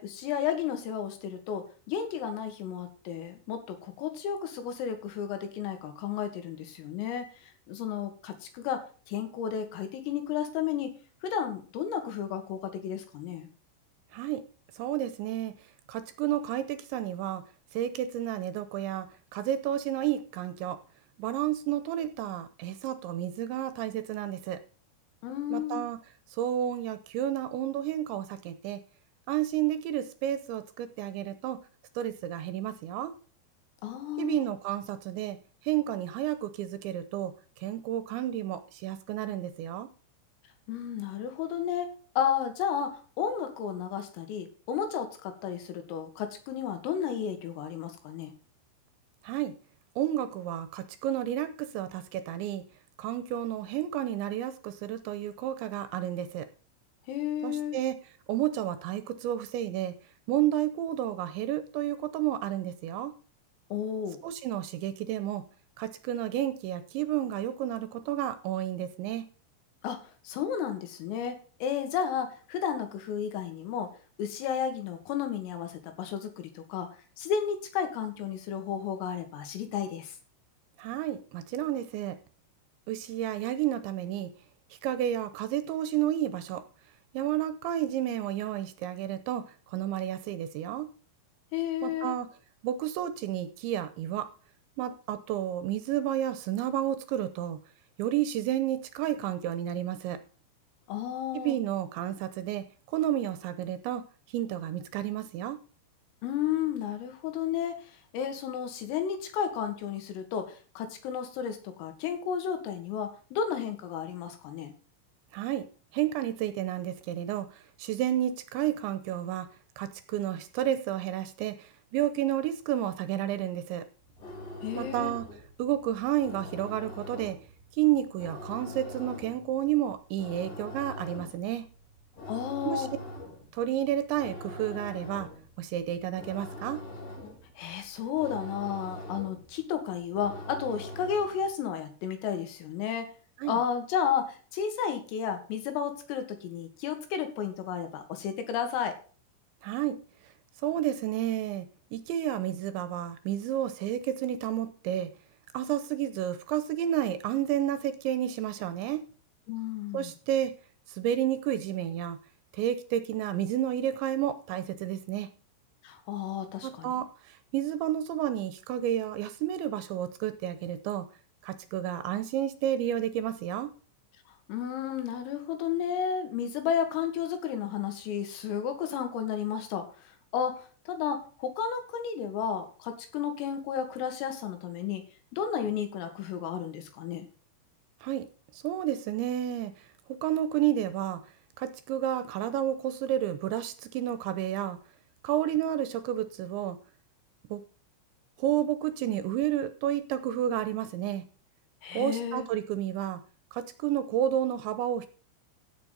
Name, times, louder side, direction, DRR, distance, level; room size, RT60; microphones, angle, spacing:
voice 1, 0.0-7.3 7.7-10.9 11.2-13.5 25.2-25.8 33.8-34.5 40.7-41.9 42.2-48.3 57.1-57.8 63.7-64.2 69.8-70.0 70.3-73.9 74.2-80.1 91.5-92.2 100.9-101.6 106.2-107.7 108.1-114.7 124.6-125.1 132.3-132.9 137.6-143.1 143.5-149.0 159.5-160.1 165.8-166.9 174.5-179.9 180.3-185.0 185.3-187.3 201.8-202.5, left 8 dB, 90° left, 7 dB, 4.4 m, -32 dB
voice 2, 14.1-14.4 14.7-15.5 15.9-17.4 17.7-20.8 21.2-24.6 25.5-26.0 26.3-28.8 29.3-31.6 32.0-33.1 34.2-35.4 35.6-39.9 49.2-49.5 50.0-52.6 53.0-56.5 57.4-58.0 58.3-59.9 60.3-63.1 64.2-65.4 65.8-69.3 80.8-82.2 82.9-84.3 84.8-86.6 87.1-89.5 89.7-90.9 91.8-92.3 92.6-94.3 94.8-97.6 98.0-100.2 101.3-104.0 104.3-105.6 115.3-115.7 115.9-119.5 119.8-123.8 124.7-125.3 125.6-127.4 127.7-131.7 132.6-132.9 133.5-135.3 135.6-136.8 143.4-143.6 149.6-150.0 150.6-151.7 151.9-155.1 155.5-159.0 159.9-160.5 160.9-162.2 162.5-165.3 166.6-171.1 171.4-173.7 188.0-188.3 188.5-189.7 190.1-191.2 191.6-194.8 195.2-196.8 197.5-197.6 198.4-201.2 201.9-203.2 203.5-205.1, right 12 dB, 80° right, 11 dB, 2.8 m, -31 dB
sound 1, 124.0-141.5, left 1 dB, 45° left, 6.6 m, -43 dB
15.5 x 7.0 x 4.0 m, 0.39 s
omnidirectional pair, 5.8 m